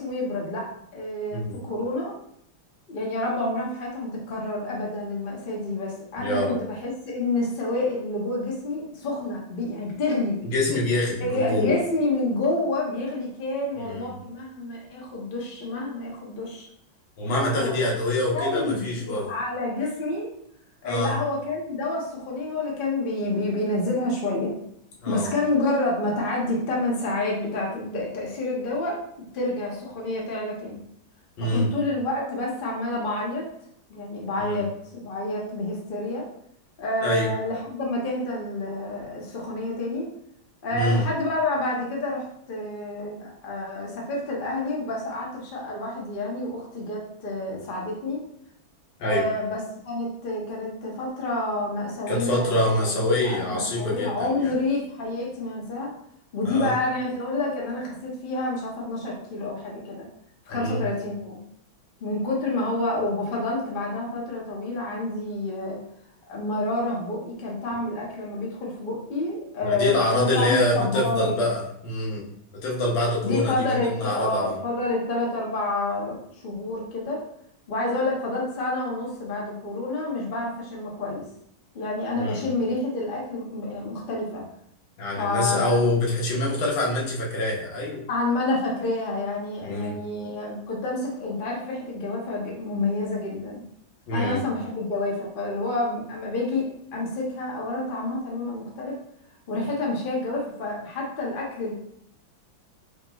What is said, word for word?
ويبرد لا في كورونا يعني يا رب عمرها في حياتها ما تتكرر ابدا المأساة دي. بس انا كنت بحس ان السوائل اللي جوه جسمي سخنه يعني بتغلي، جسمي بيغلي، جسمي من جوه بيغلي. كان والله مهما اخد دش مهما اخد دش ومهما تاخدي ادويه وكده مفيش برضه على جسمي. لا اه هو كان دواء السخونيه هو اللي كان بي بي بينزلها شويه، بس اه كان مجرد ما تعدي الثمان ساعات بتاعت تأثير الدواء ترجع السخونيه تعلى تاني. فكنت طول امم الوقت بس عماله بعيط، يعني بعيط امم بعيط بهستيريا ايوه أه لحد ما تهدى ال- السخونيه تاني. أه امم لحد بقى بعد كده رحت أه أه سافرت لأهلي وبس قعدت في شقه لوحدي يعني، واختي جت آه، ساعدتني. ايوه أه بس كانت كانت فتره كانت مأساويه فتره مأساويه عصيبه مأساويه جدا يعني. عمري في حياتي ما انساها. ودي بقى اه انا عايزه اقول لك ان انا خسيت فيها مش عارفه اتناشر كيلو او حاجه كده في امم خمسة وثلاثين يوم، من كتر ما هو. وفضلت بعدها فترة طويلة عندي آه، مرارة في بقي، كان طعم الأكل لما بيدخل في بقي ما دي آه، كان الاعراض اللي طعمه هي بتفضل صعباني. بقى امم بتفضل بعد دي كورونا، دي من ضمن فضلت اه اعراضها. فضلت تلات أربع شهور كده. وعايزة أقول لك فضلت سنة ونص بعد كورونا مش بعرف أشم كويس، يعني أنا امم بشم ريحة الأكل م- مختلفة. ف يعني الناس او بتحسي مختلفه عن ما انت فاكراها. ايوه عن ما أنا فاكراها يعني. امم يعني كنت أمسك، أنت عارف ريحة الجوافة ج- مميزة جدا. انا مثلا امم بحب الجوافه، فاللي هو اما باجي امسكها اولا طعمها تماما مختلف وريحتها مش هي الجوافه، فحتى الاكل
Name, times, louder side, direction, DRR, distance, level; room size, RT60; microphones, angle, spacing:
voice 1, 0.0-2.1 2.9-10.4 11.2-16.7 17.2-17.7 18.3-20.3 20.8-24.6 25.1-29.0 29.3-30.8 31.4-33.4 33.9-36.3 36.8-40.1 40.6-48.2 49.0-55.9 56.3-60.1 60.5-61.4 62.0-65.8 66.3-71.3 73.2-76.2 76.4-77.2 77.7-81.3 81.7-84.4 85.2-85.9 88.1-93.6 94.1-98.9 99.5-101.8, left 2 dB, 40° left, -3 dB, 0.7 m, -28 dB
voice 2, 6.2-6.6 10.4-11.8 13.8-14.1 17.2-19.3 20.8-21.2 25.0-25.3 31.4-31.7 34.4-34.7 37.0-37.3 40.7-41.0 49.0-49.2 52.1-54.5 56.5-56.7 60.5-60.8 69.6-72.2 72.6-74.6 82.2-82.5 85.0-88.0 89.6-90.0 94.1-94.4, left 1 dB, 75° left, -3 dB, 1.8 m, -25 dB
5.3 x 3.1 x 2.3 m, 0.72 s
omnidirectional pair, 2.2 m